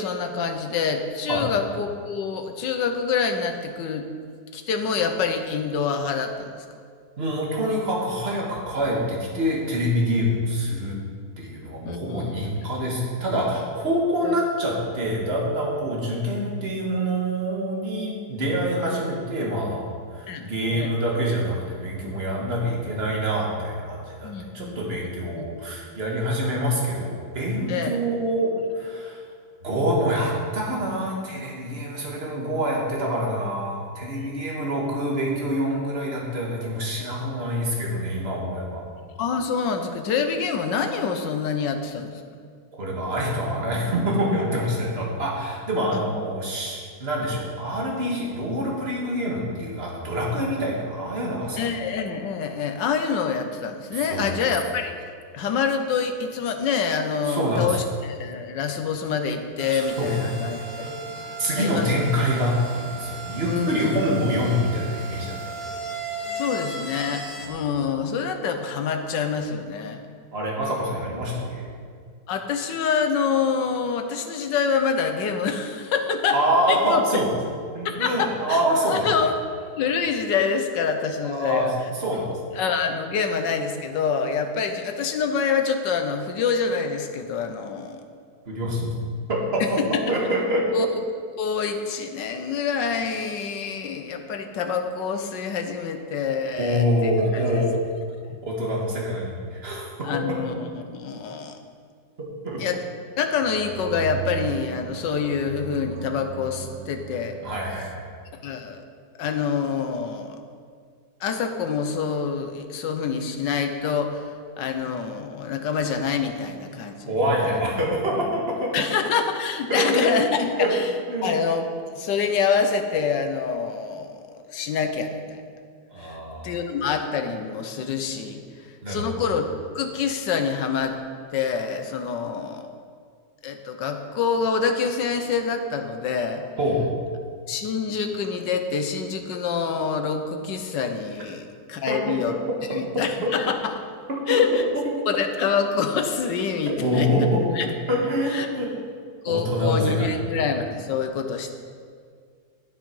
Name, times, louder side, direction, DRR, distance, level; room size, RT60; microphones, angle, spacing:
voice 1, 0.0-4.1 4.5-6.5 11.8-12.5 14.2-14.3 20.3-21.0 24.2-25.1 25.4-25.5 27.7-28.0 39.2-42.2 45.9-46.0 51.6-55.0 55.3-60.9 61.6-61.9 63.5-64.3 66.4-70.1 72.3-76.4 76.7-77.2 77.8-79.3 79.8-81.7 82.6-88.0 89.6-90.2 90.7-90.9 91.4-97.4 100.0-101.5 102.6-102.8 103.2-107.4 108.4-108.8 109.2-110.4 111.2-114.3 114.6-117.6 118.7-120.9 121.2-121.6 121.9-124.2 124.5-125.4 126.0-126.2 126.4-128.4 128.9-129.5 129.7-131.0 131.3-132.7 133.4-136.4 137.5-142.3 142.7-143.7 144.3-144.6 145.1-147.3 147.5-147.7 148.0-148.5 149.2-151.5, left 6 dB, 75° left, 6 dB, 1.5 m, -26 dB
voice 2, 7.2-10.9 11.4-29.2 29.6-38.8 42.8-51.6 53.9-54.4 57.3-57.7 59.7-60.2 60.8-60.9 61.4-65.8 70.3-71.7 76.3-77.3 77.7-79.1 81.2-81.7 82.0-82.3 88.5-89.0 89.3-89.8 90.1-90.6 96.6-97.7 98.5-100.2 102.2-102.6 107.4-108.1 117.0-118.7 119.7-120.1 120.5-120.7 121.1-121.3 125.9-126.6 128.8-129.1 136.6-136.8 141.9-142.0 143.2-143.3 144.3-144.4 144.7-144.8 146.7-147.4 147.9-148.7 149.3-150.1, equal, 35° right, -3 dB, 2.1 m, -26 dB
sound 1, 59.6-67.5, right 2 dB, 20° left, 1.0 m, -36 dB
sound 2, 103.3-108.0, right 11 dB, 80° right, 1.3 m, -37 dB
12.0 x 7.6 x 5.4 m, 2.1 s
omnidirectional pair, 2.0 m